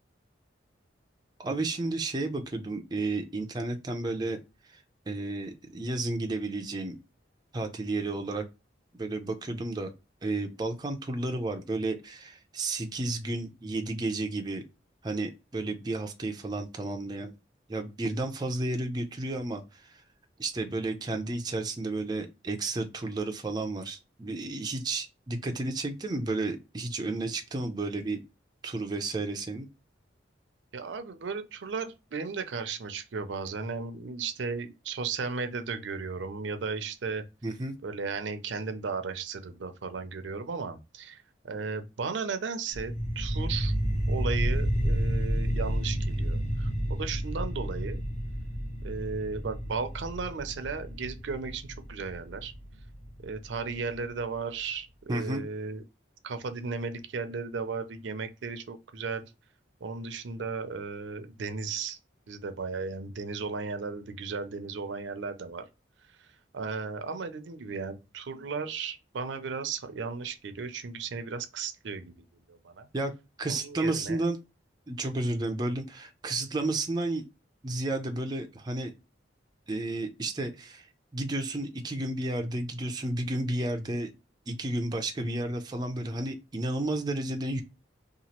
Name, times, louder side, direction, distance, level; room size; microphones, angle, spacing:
voice 1, 1.4-4.4 4.6-7.0 7.5-8.4 9.0-9.9 10.2-14.7 15.0-17.3 17.7-20.0 20.4-28.2 28.6-29.7 37.4-37.7 55.1-55.4 72.9-73.1 73.4-74.4 74.9-77.2 77.6-78.9 79.7-84.1 84.5-87.6, right 2 dB, 20° right, 0.4 m, -32 dB
voice 2, 30.7-37.2 37.8-43.7 44.1-48.0 48.8-52.5 53.2-55.8 56.2-59.3 59.8-62.0 62.3-65.6 66.1-66.3 66.5-72.9 73.4-74.2 76.3-76.4, right 4 dB, 80° right, 0.5 m, -35 dB
sound 1, 42.7-53.7, equal, 35° left, 1.0 m, -30 dB
2.9 x 2.3 x 2.8 m
head